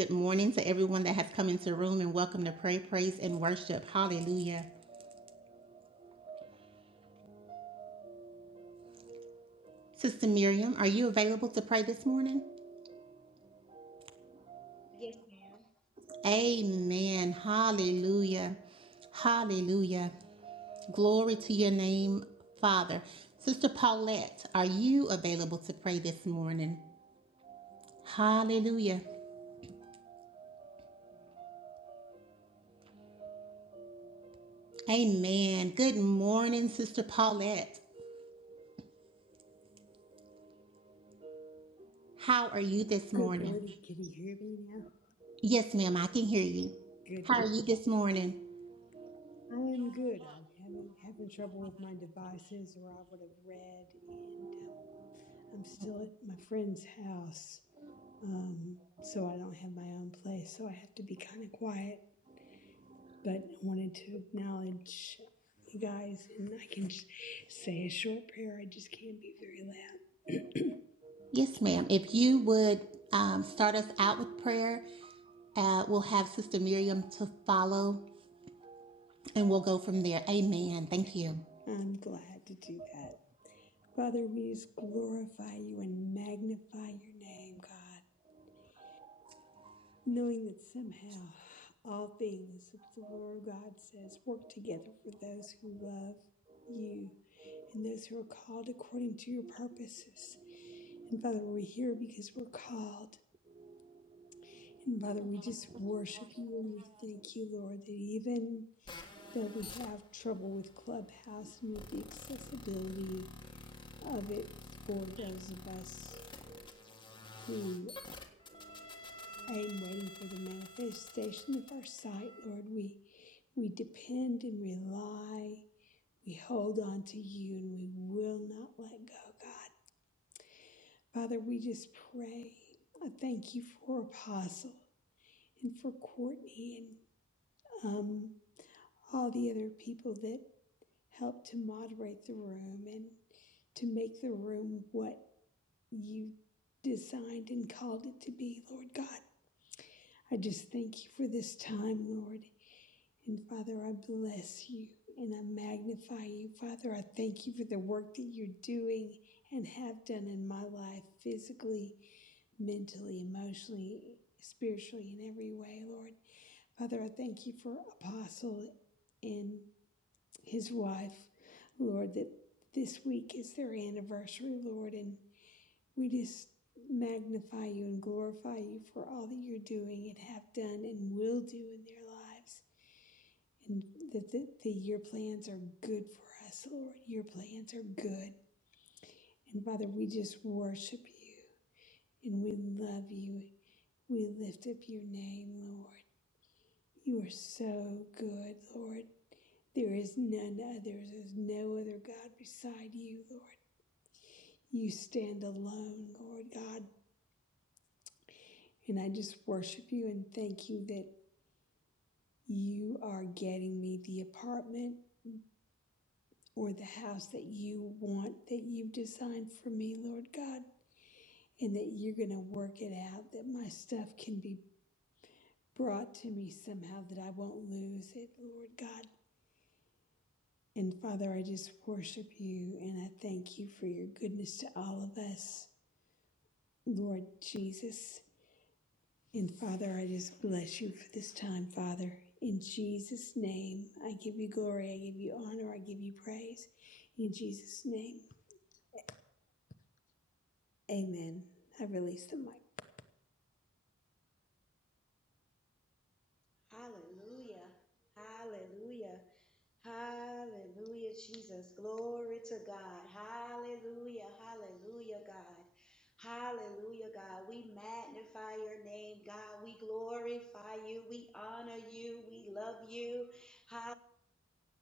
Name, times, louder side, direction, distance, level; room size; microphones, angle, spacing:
voice 1, 0.0-6.6 7.3-13.2 13.7-15.0 16.1-27.0 27.4-32.2 32.9-38.9 40.1-40.5 41.2-41.9 42.2-43.5 45.3-47.0 47.3-49.5 50.7-50.9 54.1-55.6 57.8-58.2 59.0-59.2 62.9-63.2 67.6-67.7 71.2-78.1 78.4-81.7 82.8-83.1 88.8-89.8 93.0-93.2 94.0-94.1 96.7-96.9 97.5-97.7 100.5-101.1 103.6-103.8 104.3-104.4 109.2-109.4 116.1-116.7 118.6-118.7 119.4-119.5, right 3 dB, 25° right, 0.5 m, -33 dB
voice 2, 14.9-15.7 256.7-257.8 258.2-259.3 259.8-273.9, equal, 5° left, 0.9 m, -47 dB
voice 3, 43.1-44.8 47.1-47.5 49.5-53.9 54.2-54.5 55.5-57.6 58.2-62.0 62.5-62.6 63.2-65.3 65.6-70.0 70.3-70.7 81.7-83.2 83.4-83.6 83.9-88.0 90.1-92.6 93.0-96.2 96.7-103.1 104.4-109.0 109.3-113.3 114.0-114.5 114.9-116.2 117.4-117.9 119.5-125.6 126.2-129.7 130.4-134.7 135.6-136.9 137.6-138.3 138.6-140.4 141.1-145.2 145.9-146.3 146.8-149.2 149.8-152.9 153.2-159.2 159.5-164.2 164.4-168.7 169.2-169.6 170.4-172.3 172.7-175.6 176.0-176.4 176.8-182.6 182.9-183.2 183.6-188.3 189.0-191.5 191.8-192.0 192.2-193.4 194.1-196.0 197.0-199.0 199.7-203.5 204.2-206.9 208.3-211.1 212.5-214.9 215.2-215.4 216.6-220.6 221.0-224.6 225.2-225.5 225.8-229.1 230.8-235.7 236.9-238.2 239.3-248.2 248.9-249.0 250.9-251.4 251.7-252.6, left 2 dB, 40° left, 0.9 m, -41 dB
sound 1, 108.9-122.4, left 2 dB, 25° left, 1.6 m, -51 dB
16.5 x 8.6 x 7.2 m
head